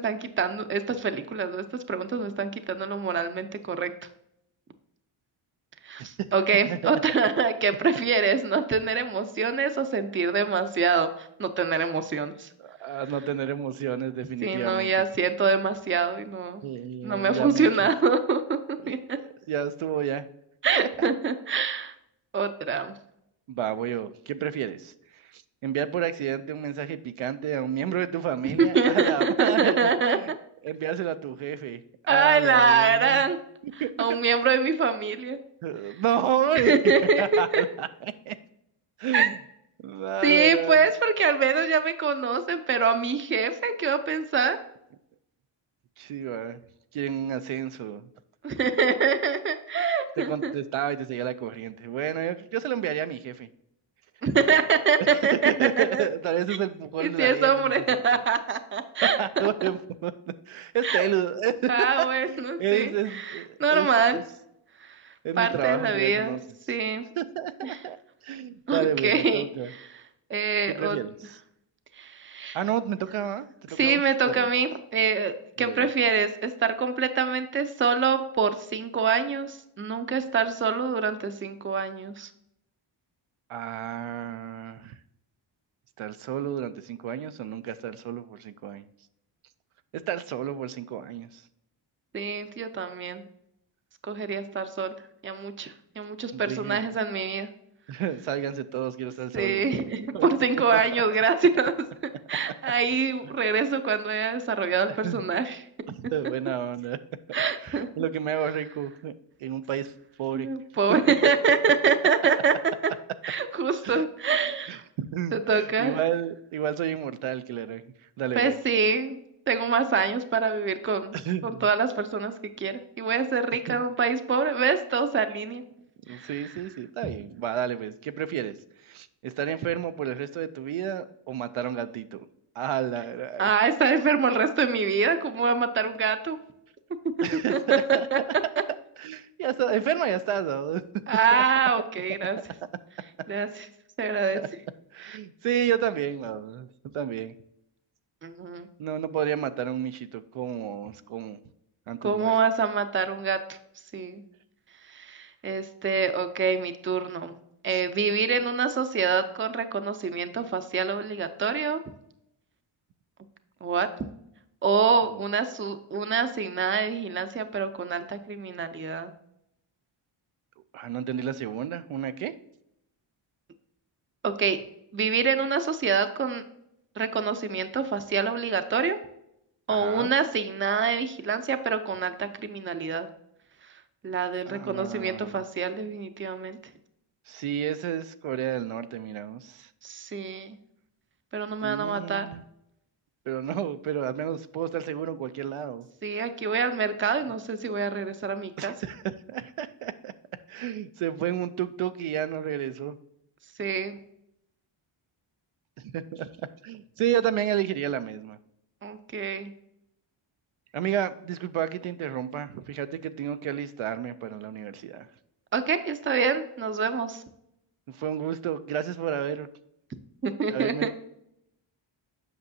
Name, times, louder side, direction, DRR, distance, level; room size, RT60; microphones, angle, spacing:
voice 1, 0.0-3.9 5.8-12.5 14.4-16.6 17.0-19.2 20.6-21.9 22.3-22.9 28.4-30.4 32.1-33.4 33.7-35.4 36.6-37.6 39.1-39.3 40.2-44.6 48.4-50.5 54.2-56.1 57.0-59.7 60.8-61.0 61.7-64.2 64.8-65.0 65.4-66.4 66.7-67.1 67.6-67.8 68.7-69.8 70.3-71.0 72.0-72.6 73.8-82.3 92.1-93.2 94.0-97.5 99.3-101.9 102.3-105.6 107.3-107.9 110.3-112.5 113.2-114.8 115.3-116.0 118.4-119.2 119.5-121.2 121.4-125.6 126.1-126.5 133.4-136.4 137.5-137.8 138.1-138.2 141.1-142.4 143.3-143.7 144.0-144.4 145.0-145.2 148.2-148.7 152.0-153.6 153.9-154.2 154.9-157.3 157.6-161.8 163.6-163.9 164.6-169.1 174.2-174.6 174.9-176.4 177.0-179.0 179.7-183.1 184.0-186.6 189.8-190.6 191.3-192.3 196.0-198.7 203.6-204.0 208.8-209.5 215.5-217.2 220.2-220.9, right 6 dB, 25° right, 10 dB, 0.5 m, -25 dB
voice 2, 12.6-14.9 16.6-17.7 18.8-18.9 19.5-20.3 20.8-21.1 23.5-30.2 30.6-33.2 33.8-33.9 35.6-36.7 37.2-37.9 38.3-38.4 39.0-39.3 39.8-40.8 46.0-46.6 46.9-48.0 50.2-53.5 55.0-58.2 59.2-60.1 60.5-61.7 62.0-64.2 65.2-66.4 67.2-68.0 68.2-69.7 70.7-71.3 72.5-74.0 74.4-74.5 75.6-75.9 83.5-85.0 86.0-88.9 90.1-91.4 96.3-96.9 97.9-99.6 100.1-100.3 104.9-105.2 106.0-107.0 107.6-109.1 109.4-109.9 110.2-110.5 113.8-114.0 114.7-117.8 118.2-118.6 121.1-121.6 123.7-123.8 126.1-128.6 128.8-132.3 132.6-133.5 137.2-138.1 139.0-140.8 141.3-141.4 144.3-144.5 144.9-146.7 146.9-147.3 148.8-151.4 151.9-152.3 157.7-157.8 165.1-165.2 170.7-172.3 179.7-180.1 184.5-185.4 187.3-189.7 191.6-192.4 193.3-195.9 198.6-200.1 200.5-203.0 205.9-206.3 206.6-208.4 210.7-215.1 217.9-219.5 220.5-220.9, right 10 dB, 75° right, 11 dB, 0.6 m, -30 dB
8.0 x 5.9 x 2.7 m, 0.76 s
wide cardioid pair, 120°, 50 cm